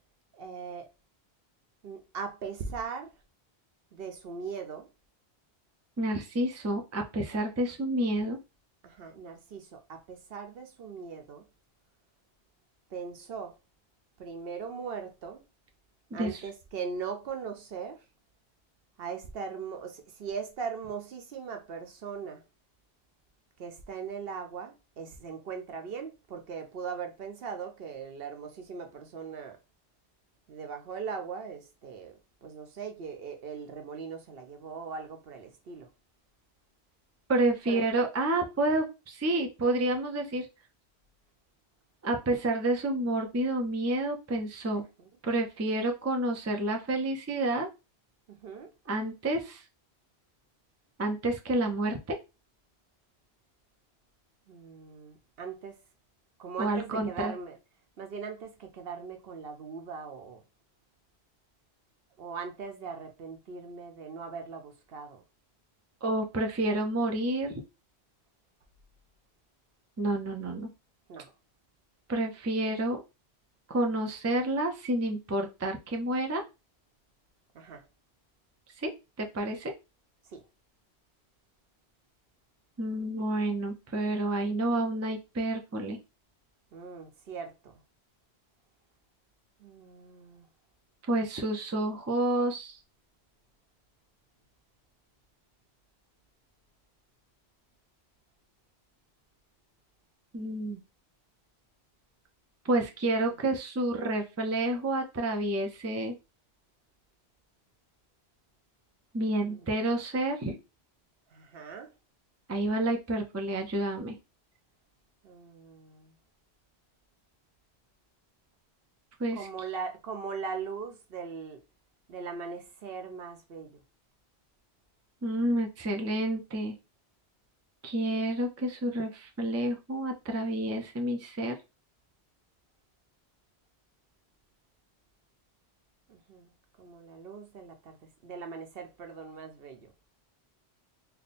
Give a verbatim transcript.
eh, a pesar de su miedo. Narciso, a pesar de su miedo. Ajá, Narciso, a pesar de su miedo, pensó primero muerto antes que no conocer a esta hermosa, si esta hermosísima persona que está en el agua es, se encuentra bien, porque pudo haber pensado que la hermosísima persona debajo del agua, este, pues no sé, el remolino se la llevó o algo por el estilo. Prefiero, ah, puedo, sí, podríamos decir, a pesar de su mórbido miedo, pensó, uh-huh. prefiero conocer la felicidad uh-huh. antes, antes que la muerte. Mm, antes, como o antes de contra... quedarme, más bien antes que quedarme con la duda o, o antes de arrepentirme de no haberla buscado. O prefiero morir. No, no, no, no. No. Prefiero conocerla sin importar que muera. Ajá. ¿Sí? ¿Te parece? Sí. Bueno, pero ahí no va una hipérbole. Mm, cierto. Mm. Pues sus ojos... Pues quiero que su reflejo atraviese mi entero ser. Ajá. Ahí va la hipérbole, ayúdame. Mm. Pues como la, como la luz del, del amanecer más bello. Mm, excelente. Quiero que su reflejo atraviese mi ser. Como la luz del, atardecer, del amanecer, perdón, más bello.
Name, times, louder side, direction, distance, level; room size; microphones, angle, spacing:
voice 1, 0.3-0.9 1.8-3.1 3.9-4.9 8.8-11.5 12.9-13.5 14.2-15.4 16.1-18.0 19.0-22.4 23.6-29.6 30.5-35.9 37.7-37.8 45.0-45.1 48.3-48.7 54.5-55.8 56.4-57.6 58.0-60.4 62.2-65.2 71.1-71.3 77.5-77.8 80.3-80.4 86.7-87.8 89.6-90.5 109.4-109.7 111.3-111.9 115.2-116.1 119.3-121.6 122.1-123.8 136.1-136.5 136.8-138.0 138.2-139.9, right 5 dB, 65° right, 0.9 m, -40 dB
voice 2, 6.0-8.4 16.1-16.4 37.3-40.5 42.0-44.8 45.2-47.7 48.9-49.6 51.0-52.2 56.6-57.3 66.0-67.5 70.0-70.7 72.1-73.0 73.7-76.4 78.8-78.9 79.2-79.7 82.8-86.0 91.1-92.8 100.3-100.8 102.6-106.2 109.1-110.6 112.5-114.2 119.2-119.5 125.2-126.8 127.8-131.5, right 1 dB, 20° right, 0.4 m, -29 dB
3.4 x 2.2 x 4.1 m
omnidirectional pair, 1.1 m